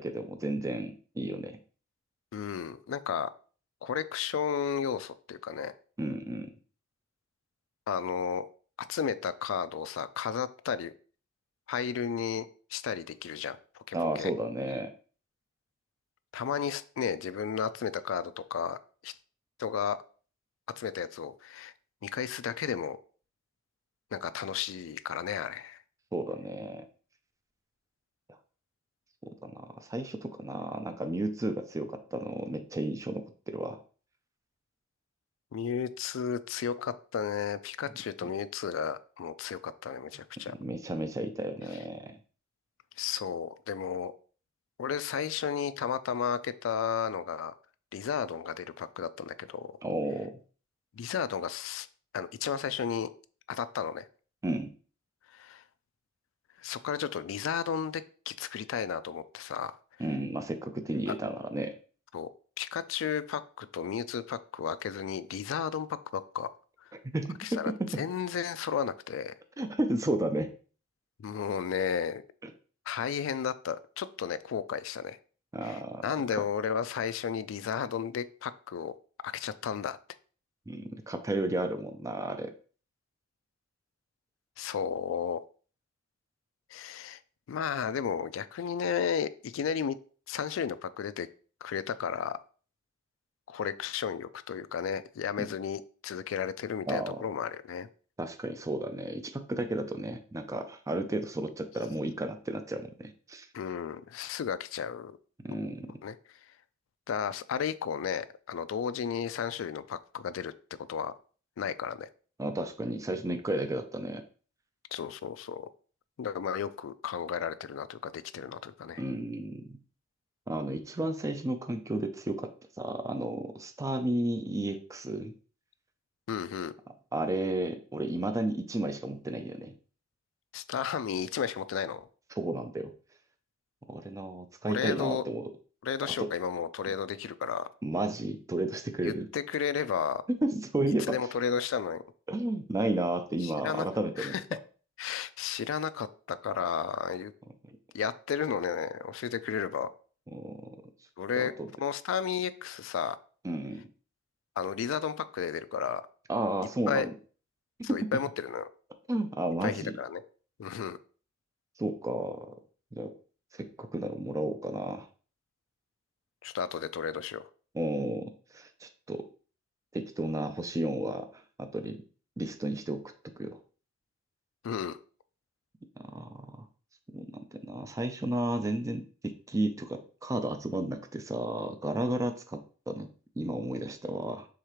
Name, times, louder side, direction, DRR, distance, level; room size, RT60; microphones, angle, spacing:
voice 1, 0.0-1.6 6.0-6.5 13.9-14.9 26.1-26.9 29.4-33.8 40.6-42.2 49.8-50.4 54.4-54.7 60.0-61.7 67.0-68.1 69.6-70.5 72.4-72.5 75.5-76.0 76.3-76.4 80.7-82.5 95.4-95.5 96.9-97.2 98.2-103.5 105.4-106.0 112.4-114.2 119.0-119.8 120.5-122.5 122.8-125.3 127.1-129.7 132.4-132.9 133.9-135.5 136.1-136.3 137.8-139.3 140.3-141.3 142.3-144.3 150.3-150.7 151.4-151.7 153.4-153.8 156.3-157.1 157.8-158.1 159.1-159.9 161.8-162.5 162.9-163.1 163.5-165.1 167.7-169.2 169.9-171.3 171.6-172.0 172.4-173.1 173.4-173.6 176.0-176.7 177.1-182.6 182.9-183.1 183.4-184.5, right 1 dB, 15° right, 8 dB, 0.4 m, -33 dB
voice 2, 2.3-3.3 3.8-5.7 7.9-8.5 8.8-10.9 11.7-13.6 13.9-14.3 16.3-18.8 19.0-19.1 19.6-20.0 20.8-21.7 22.0-23.0 24.1-25.8 35.5-40.5 43.0-44.1 44.8-47.5 47.9-49.7 50.9-51.9 52.1-53.1 53.5-54.0 55.3-55.6 56.6-59.7 62.1-62.3 62.6-65.9 66.1-66.5 67.4-69.3 71.2-72.2 72.9-75.2 75.6-78.9 79.2-80.0 84.6-85.4 86.7-87.2 87.5-90.0 90.3-91.3 91.6-92.4 93.5-97.9 103.5-105.2 106.0-106.2 107.1-110.5 110.9-111.1 111.6-112.1 114.9-115.7 116.2-119.0 126.3-126.7 130.5-132.0 134.7-135.2 135.8-137.7 139.0-140.2 141.1-142.0 143.4-143.9 144.2-144.4 145.0-147.3 147.9-149.9 151.2-151.5 151.8-153.2 154.6-156.0 156.9-157.1 157.9-158.7 159.6-160.2 160.6-161.0 166.4-167.4 174.6-175.0, left 7 dB, 80° left, 15 dB, 0.3 m, -33 dB
4.9 x 3.6 x 2.9 m, 0.40 s
head